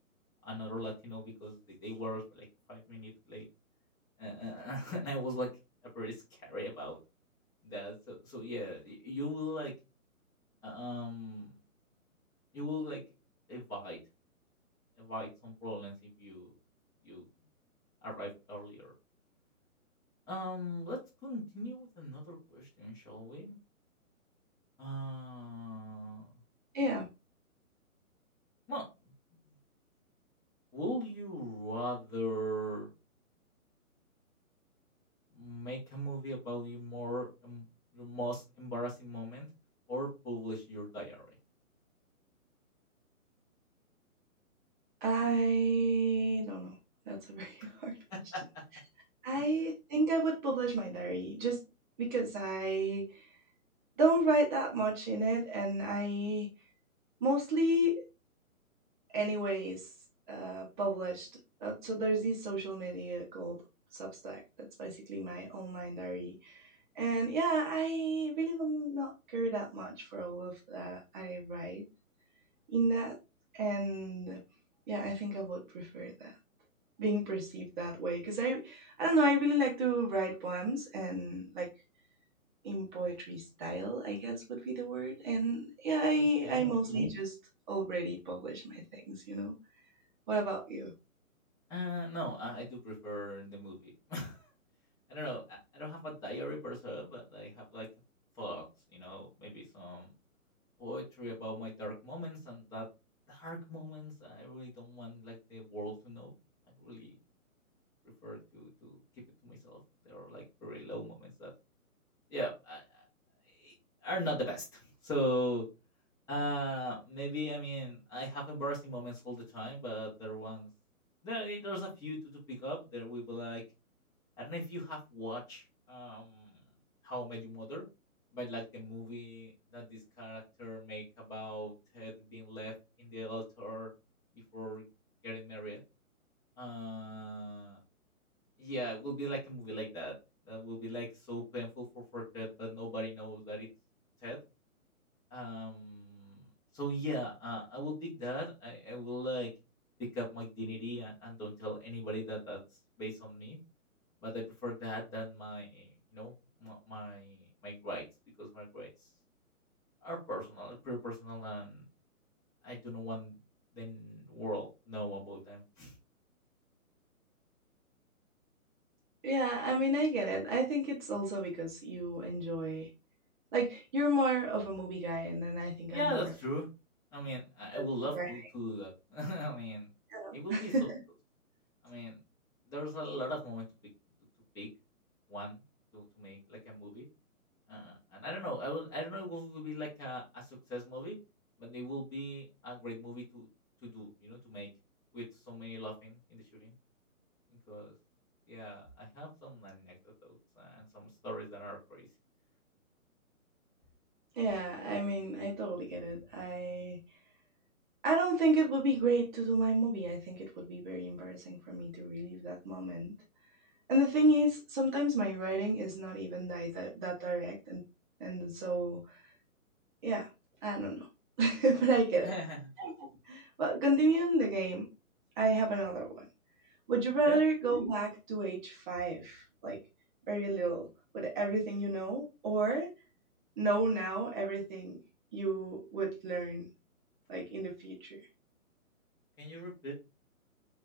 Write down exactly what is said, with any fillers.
another Latino because they, they were like five minutes late, uh, and I was like very scary about that. So so yeah, y- you will like um you will like avoid avoid some problems if you you arrive earlier. Um, let's continue with another question, shall we? Uh, Yeah. well, would you rather make a movie about your more um, your most embarrassing moment or publish your diary? I don't know. That's a very hard question. I think I would publish my diary just because I don't write that much in it, and I mostly, anyways, uh, published. Uh, so there's this social media called Substack. That's basically my online diary. And yeah, I really do not care that much for all of that I write in that. And yeah, I think I would prefer that, being perceived that way, because I I don't know, I really like to write poems, and like in poetry style, I guess would be the word. And yeah, I I Okay, mostly okay. just already publish my things, you know. What about you? Uh, no, I, I do prefer the movie. I don't know. I, I don't have a diary per se, but I have like thoughts. You know, maybe some poetry about my dark moments, and that dark moments I really don't want like the world to know. I really prefer to to keep it to myself. They are like very low moments that yeah I, I, are not the best. So uh maybe I mean I have embarrassing moments all the time, but there ones there there's a few to, to pick up. There will be like I don't know if you have watched um How I Met Your Mother, but like the movie that this character make about Ted being left in the altar before getting married. Uh yeah, it will be like a movie like that. That will be like so painful for, for Ted, but nobody knows that it's Ted. Um so yeah, uh, I will pick that. I, I will like pick up my dignity and, and don't tell anybody that that's based on me, but I prefer that than my you know my my, my grades because my grades are personal, pretty personal, and I do not want the world know about them. Yeah, I mean, I get it. I think it's also because you enjoy, like, you're more of a movie guy, and then I think I'm Yeah, more that's of true. I mean, I, I a would book love guy. to to do that. I mean, it will be so. I mean, there's a lot of moments to pick to, to pick one to, to make like a movie. Uh, and I don't know. I will. I don't know if it will be like a, a success movie, but it will be a great movie to to do. You know, to make with so many laughing in the shooting. Because yeah, I have some anecdotes and some stories that are crazy. Yeah, I mean, I totally get it. I I don't think it would be great to do my movie. I think it would be very embarrassing for me to relive that moment. And the thing is, sometimes my writing is not even that that, that direct, and and so yeah, I don't know, but I get it. Well, continuing the game, I have another one. Would you Yeah. rather go back to age five, like very little, with everything you know, or know now everything you would learn, like in the future? Can you repeat?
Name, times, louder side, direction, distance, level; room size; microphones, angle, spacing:
voice 1, 0.4-3.4 4.2-5.5 5.9-7.0 7.6-9.7 10.6-11.6 12.5-13.0 13.5-14.0 15.0-16.5 17.0-17.2 18.0-18.9 20.3-23.5 24.8-26.3 28.7-28.8 30.7-32.9 35.3-37.7 37.9-39.5 39.9-41.3 47.6-47.7 48.1-48.6 49.3-49.4 86.4-86.7 91.7-93.8 94.1-94.5 95.1-97.9 98.4-98.7 98.9-100.1 100.8-102.9 103.3-106.4 106.7-107.1 108.2-108.9 109.4-109.7 110.0-111.5 112.3-113.0 113.5-113.7 114.0-115.6 116.3-120.7 121.2-122.2 122.5-123.6 124.4-126.6 127.0-127.8 128.3-132.7 133.0-133.9 134.5-134.8 135.2-135.8 136.6-137.8 138.6-140.1 140.4-143.7 144.2-144.4 145.3-146.5 146.7-149.5 150.0-152.6 153.0-153.6 154.2-155.9 156.1-158.0 158.4-158.9 160.0-161.8 162.6-163.3 163.7-165.9 175.9-176.7 177.1-179.9 180.3-180.9 181.8-182.2 182.7-183.6 184.5-184.7 185.3-185.6 185.9-187.1 187.7-191.2 191.6-193.5 193.8-194.7 195.1-196.7 197.7-197.9 198.5-200.0 200.6-202.1 222.2-222.6 227.2-227.4 239.4-239.9, equal, 10° left, 1.4 m, -40 dB
voice 2, 26.7-27.1 45.0-46.7 47.1-48.0 49.2-51.6 52.0-53.3 54.0-56.5 57.2-58.0 59.1-59.9 60.3-61.3 61.6-63.6 63.9-66.7 66.9-71.8 72.7-73.2 73.5-74.4 74.9-76.3 77.0-81.7 82.6-87.4 87.7-89.6 90.3-90.9 169.2-172.9 173.5-176.3 177.7-177.9 178.1-178.3 180.1-181.0 204.3-207.0 208.0-213.2 213.9-217.8 218.2-219.2 220.0-220.3 220.6-221.1 221.4-222.3 222.8-222.9 223.2-224.9 225.4-226.2 226.9-229.8 230.3-230.9 231.1-232.9 233.6-235.0 235.3-236.7 237.3-238.3, right 2 dB, 35° right, 1.4 m, -32 dB
4.5 x 3.2 x 2.6 m
hypercardioid pair, 150°, 43 cm